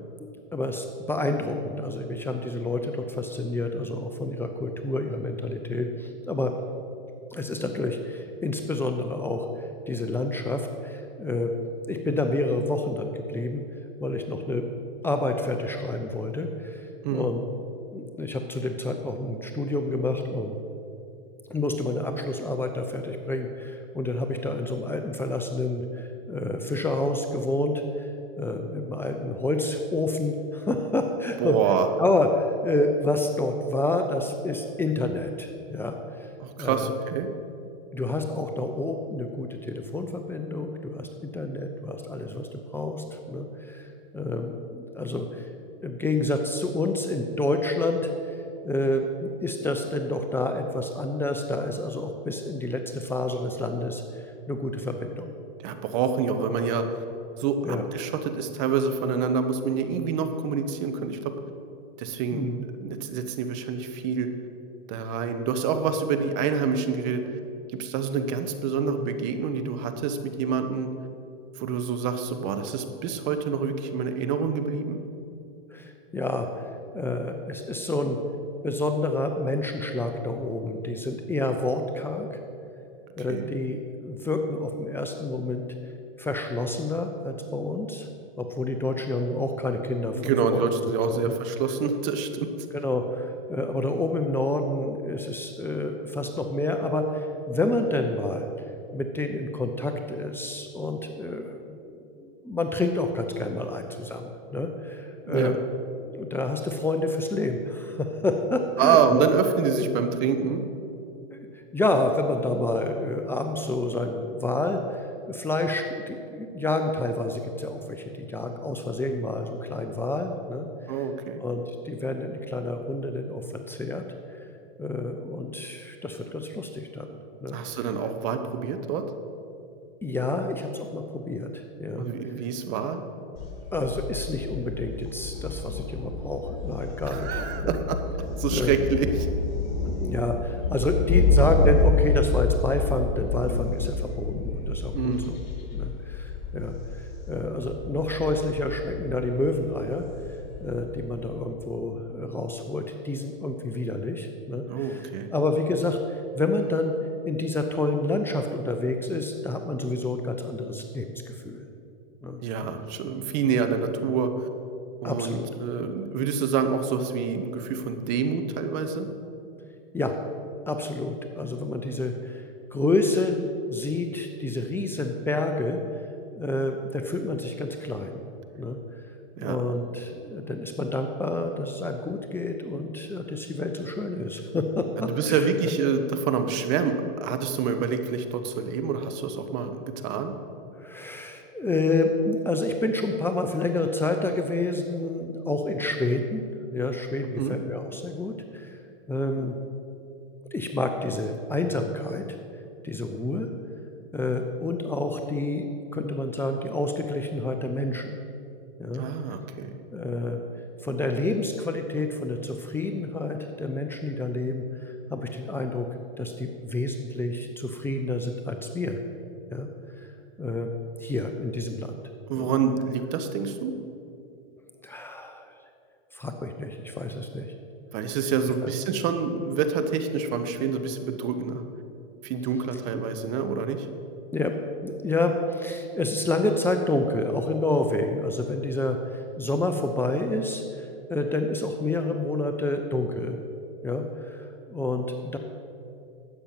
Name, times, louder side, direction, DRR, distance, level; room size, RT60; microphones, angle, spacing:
voice 1, 0.5-6.5 7.3-11.5 11.9-13.6 14.0-14.6 15.0-17.4 17.9-20.5 21.5-31.6 32.0-36.3 36.6-36.9 37.9-43.9 44.1-45.5 45.8-55.3 57.6-57.8 62.3-62.6 75.7-78.2 78.6-82.4 83.2-85.7 86.2-88.1 88.4-90.2 90.5-90.6 91.1-91.3 92.7-98.5 98.9-105.6 106.0-109.3 109.7-109.9 111.3-120.7 121.4-124.0 124.3-124.5 124.8-127.1 127.4-127.9 130.0-132.3 133.7-137.8 138.5-138.7 140.0-145.3 145.7-156.9 157.3-161.7 162.2-162.4 165.0-165.5 169.9-170.1 170.7-172.4 172.7-173.4 173.7-175.8 176.3-178.2 178.6-178.8 179.4-185.5 190.8-196.4 196.7-198.8 199.1-199.6 200.5-202.4 202.8-203.5 204.1-205.7 205.9-208.2 208.8-209.1 209.9-210.4 210.8-215.9 216.2-219.0 219.5-219.7 220.0-220.1 220.4-220.7 221.0-222.0 222.4-222.5 224.8-225.5 226.1-227.5 228.6-228.7 234.3-234.5 234.8-243.4 243.8-245.4, left 2 dB, 10° left, 5 dB, 0.7 m, -29 dB
voice 2, 31.4-31.9 36.4-37.3 55.6-56.8 57.4-61.3 62.0-64.3 64.9-67.2 67.7-70.9 71.6-75.0 83.3-83.5 90.1-92.5 105.2-105.6 108.8-110.6 120.9-121.4 127.5-129.0 132.0-133.0 137.1-139.3 144.9-145.4 154.7-155.3 162.4-164.5 165.0-169.1 179.4-179.6 185.0-190.3 197.4-197.6 208.9-209.8 222.3-223.7 227.9-231.6 232.2-233.9, right 6 dB, 50° right, 9 dB, 1.2 m, -27 dB
Thunder, 133.4-151.4, left 3 dB, 55° left, 2.8 m, -28 dB
12.5 x 8.6 x 5.9 m, 2.6 s
hypercardioid pair, 120°, 29 cm